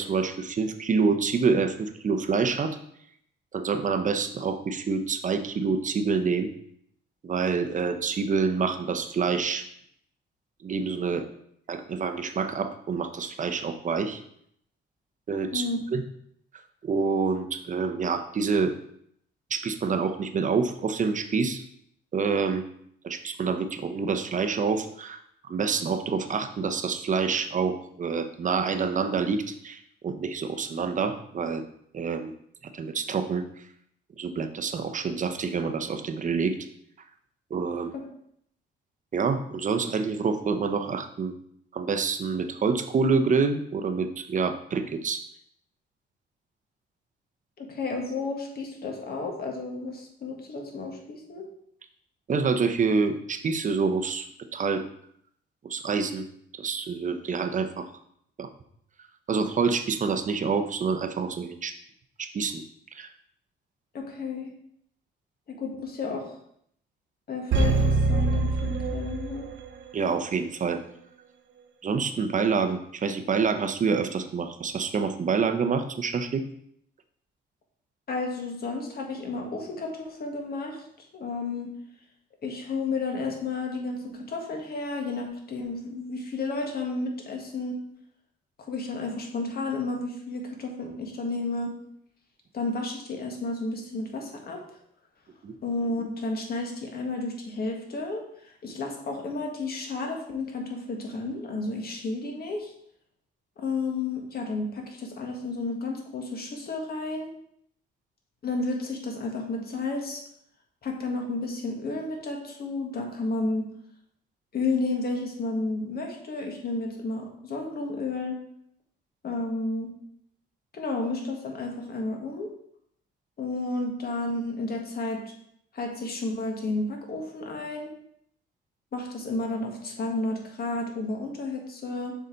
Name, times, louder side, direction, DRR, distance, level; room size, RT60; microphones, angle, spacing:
voice 1, 0.0-2.8 3.5-6.5 7.2-9.6 10.6-11.3 11.7-14.2 15.3-15.6 15.9-16.0 16.8-18.7 19.5-21.6 22.1-22.6 23.0-31.6 31.9-32.3 32.6-33.4 34.2-36.6 37.5-37.9 39.1-41.3 41.7-45.2 52.3-54.3 54.5-54.8 55.6-56.2 56.5-57.9 58.4-58.5 59.3-61.7 62.2-62.6 62.9-63.1 69.9-70.8 71.8-76.4 95.4-95.5, right 5 dB, 40° right, 8 dB, 0.8 m, -27 dB
voice 2, 47.6-51.5 63.9-64.5 65.5-66.3 67.3-69.5 78.1-80.8 81.1-81.7 82.4-87.8 88.6-91.7 92.5-94.6 95.6-98.2 98.6-102.7 103.6-107.3 108.4-110.2 110.8-113.7 114.5-118.4 119.2-119.9 120.7-122.5 123.4-125.2 125.7-127.9 128.9-132.1, left 3 dB, 50° left, 1 dB, 1.7 m, -32 dB
sound 1, 67.5-69.7 70.0-70.1, right 3 dB, 70° right, 0.8 m, -24 dB
6.8 x 5.0 x 3.9 m, 0.70 s
cardioid pair, 90°, 20 cm